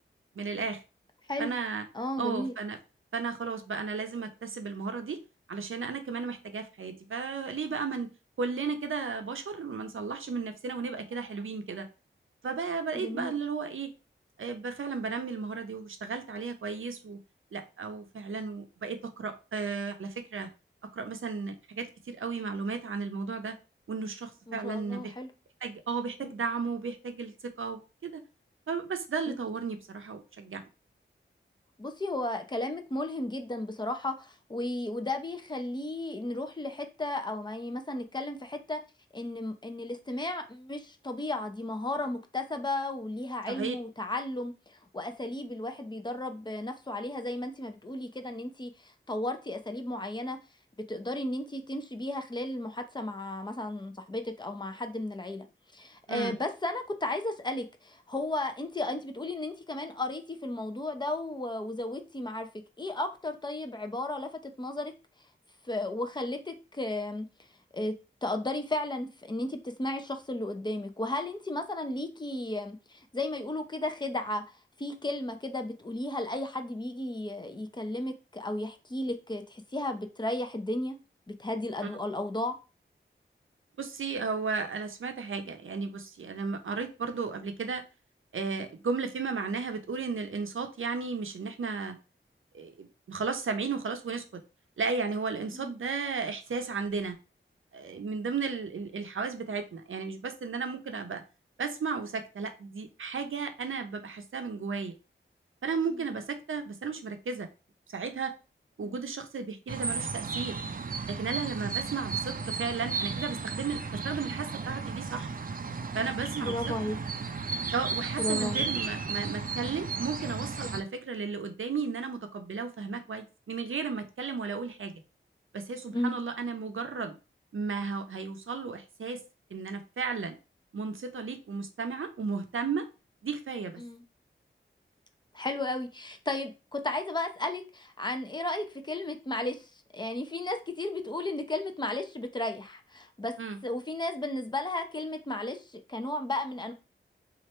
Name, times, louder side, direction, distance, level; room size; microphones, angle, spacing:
voice 1, 0.4-0.8 1.4-1.8 2.2-2.8 3.1-5.2 5.5-8.1 8.4-11.9 12.4-13.9 14.4-17.2 17.5-20.5 20.9-23.6 23.9-25.1 25.6-28.2 28.7-30.6 43.5-43.8 56.1-56.4 81.8-81.9 83.8-87.8 88.3-92.0 92.5-94.2 94.8-97.2 97.7-101.2 101.6-104.9 105.6-107.5 107.9-108.3 108.8-110.6 111.1-115.3 115.9-116.6 117.7-125.0 125.5-127.2 127.5-129.2 129.5-130.4 130.7-132.9 133.2-133.8 143.4-143.6, right 5 dB, 85° right, 0.6 m, -34 dB
voice 2, 1.9-2.5 12.9-13.3 24.5-25.3 26.2-26.3 29.3-29.4 31.8-38.8 39.1-50.4 50.8-55.5 55.7-64.9 65.6-67.3 67.7-74.5 74.8-81.0 81.3-82.6 95.5-95.7 105.9-106.1 108.8-109.0 116.4-117.0 118.2-118.7 125.9-126.2 133.8-134.0 135.3-143.4 143.6-146.7, left 1 dB, 20° left, 0.6 m, -34 dB
sound 1, 109.7-120.8, right 5 dB, 45° right, 0.4 m, -34 dB
3.1 x 2.5 x 4.2 m
wide cardioid pair, 90°, 20 cm